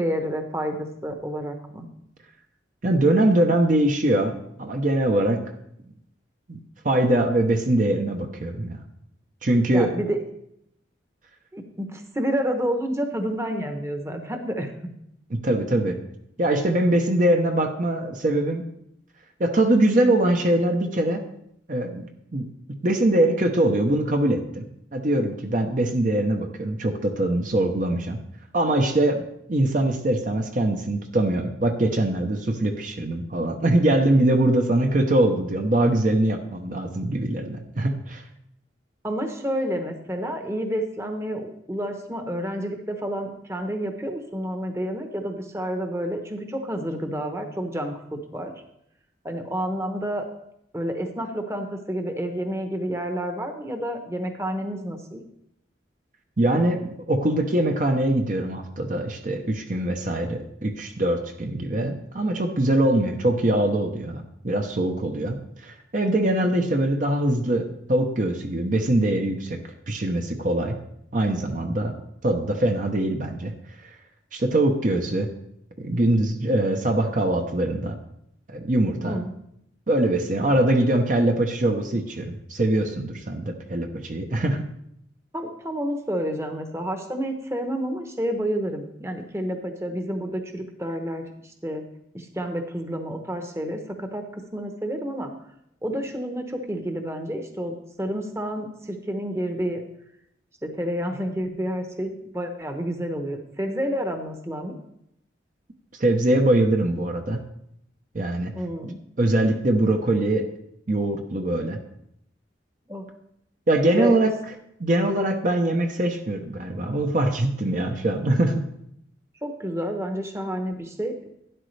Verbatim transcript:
değeri ve faydası olarak mı? Yani dönem dönem değişiyor ama genel olarak fayda ve besin değerine bakıyorum ya. Çünkü Ya bir de ikisi bir arada olunca tadından yenmiyor zaten de. tabii tabii. Ya işte benim besin değerine bakma sebebim, ya tadı güzel olan şeyler bir kere e, besin değeri kötü oluyor. Bunu kabul ettim. Ya diyorum ki ben besin değerine bakıyorum. Çok da tadını sorgulamayacağım. Ama işte insan ister istemez kendisini tutamıyor. Bak geçenlerde sufle pişirdim falan. Geldim bir de burada sana kötü oldu diyorum. Daha güzelini yapmam lazım gibilerine. Ama şöyle mesela iyi beslenmeye ulaşma, öğrencilikte falan kendin yapıyor musun normalde yemek ya da dışarıda böyle? Çünkü çok hazır gıda var, çok junk food var. Hani o anlamda öyle esnaf lokantası gibi, ev yemeği gibi yerler var mı ya da yemekhaneniz nasıl? Yani okuldaki yemekhaneye gidiyorum haftada işte üç gün vesaire. Üç dört gün gibi. Ama çok güzel olmuyor. Çok yağlı oluyor. Biraz soğuk oluyor. Evde genelde işte böyle daha hızlı tavuk göğsü gibi besin değeri yüksek, pişirmesi kolay. Aynı zamanda tadı da fena değil bence. İşte tavuk göğsü, gündüz e, sabah kahvaltılarında e, Hı. yumurta. Böyle besleniyorum. Arada gidiyorum kelle paça çorbası içiyorum. Seviyorsundur sen de kelle paçayı. Tam, tam onu söyleyeceğim mesela. Haşlama et sevmem ama şeye bayılırım. Yani kelle paça, bizim burada çürük derler, işte işkembe, tuzlama o tarz şeyler. Sakatat kısmını severim ama o da şununla çok ilgili bence. İşte o sarımsağın, sirkenin girdiği, işte tereyağının girdiği her şey bayağı bir güzel oluyor. Sebzeyle aran nasıl abi? Sebzeye bayılırım bu arada. Yani Hmm. özellikle brokoli yoğurtlu böyle. Oh. Ya genel Ve olarak genel olarak ben yemek seçmiyorum galiba. Onu fark ettim ya şu an. çok güzel, bence şahane bir şey.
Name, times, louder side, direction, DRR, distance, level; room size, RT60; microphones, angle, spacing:
voice 1, 0.0-1.9 9.7-10.2 11.5-14.7 39.0-48.5 49.2-50.3 50.7-55.2 79.0-79.3 85.3-91.8 92.1-95.3 95.8-97.7 98.0-99.8 100.6-104.7 108.5-109.0 112.9-113.0 113.9-114.2 119.4-121.3, equal, 15° right, 5 dB, 0.9 m, -29 dB
voice 2, 2.8-5.5 6.5-6.6 6.8-8.8 9.4-9.9 15.3-16.0 16.4-18.7 19.4-21.2 21.7-22.1 22.3-24.7 24.9-28.2 28.5-38.2 56.4-69.6 69.9-70.8 71.1-72.0 72.2-73.5 73.8-73.9 74.3-75.3 75.8-78.0 78.5-79.2 79.9-84.7 106.0-107.4 108.1-108.5 109.2-110.5 110.9-111.8 113.7-114.3 114.8-118.7, right 1 dB, 45° right, 4 dB, 0.8 m, -22 dB
12.0 x 10.0 x 3.3 m, 0.76 s
head